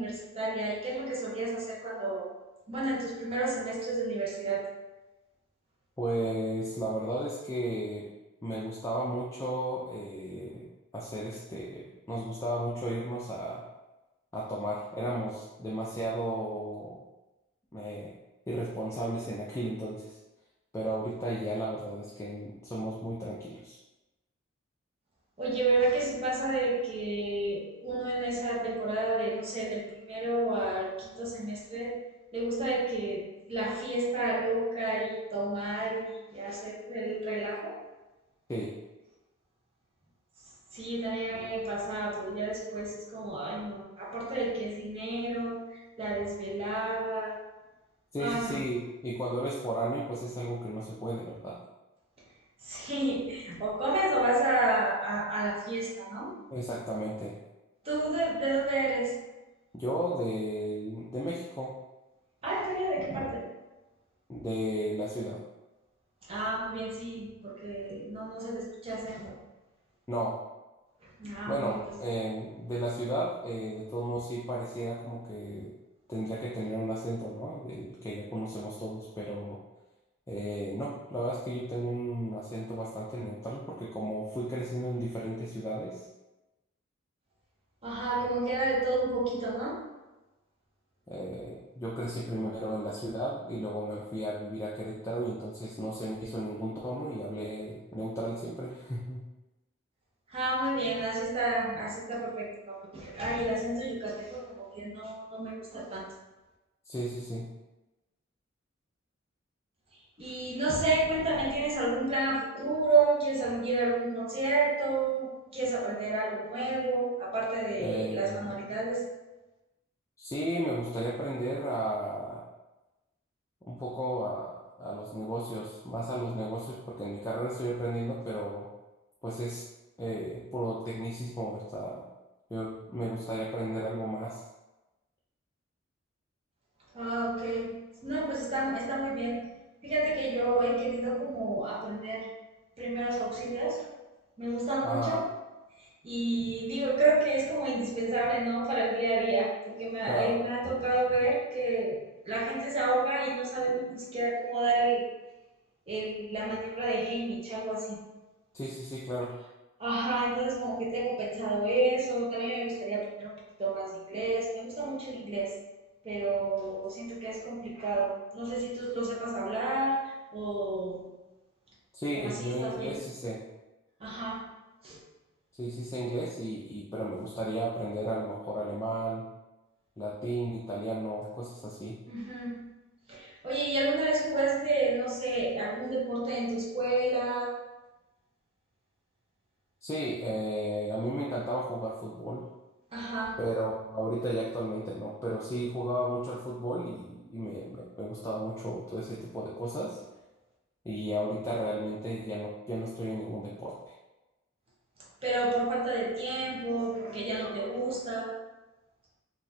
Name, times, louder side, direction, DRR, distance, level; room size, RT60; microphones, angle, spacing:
voice 1, 0.0-2.3 2.7-4.7 25.4-32.0 32.3-37.8 40.7-47.4 48.2-48.6 52.6-56.3 57.8-59.2 62.4-63.4 66.2-69.4 71.0-72.0 87.8-89.8 100.3-106.1 110.2-119.0 136.9-139.5 139.8-142.3 142.8-143.8 144.4-145.3 146.0-152.0 152.3-155.1 155.9-158.0 159.8-163.3 163.6-165.6 166.0-171.1 172.1-173.0 174.0-174.5 174.8-175.0 182.1-182.7 183.1-187.6 192.9-193.4 205.2-208.3, right 2 dB, 30° right, -4 dB, 0.7 m, -30 dB
voice 2, 6.0-8.1 8.4-13.6 14.3-17.0 17.7-18.1 18.5-20.2 20.7-23.8 38.5-38.8 48.1-51.6 56.5-57.4 59.7-61.8 64.3-65.4 70.1-70.4 71.5-75.7 76.1-79.6 80.3-86.0 91.1-99.2 106.9-107.5 117.8-118.5 120.2-122.4 123.6-128.7 129.2-129.6 130.0-132.1 132.5-134.4 144.8-145.2 150.1-150.4 158.5-159.3 171.9-173.4 175.6-179.3 180.0-182.0 189.8-192.4 193.4-200.0 200.8-203.8, right 1 dB, 15° left, -6 dB, 0.3 m, -34 dB
2.5 x 2.3 x 4.0 m, 1.1 s
head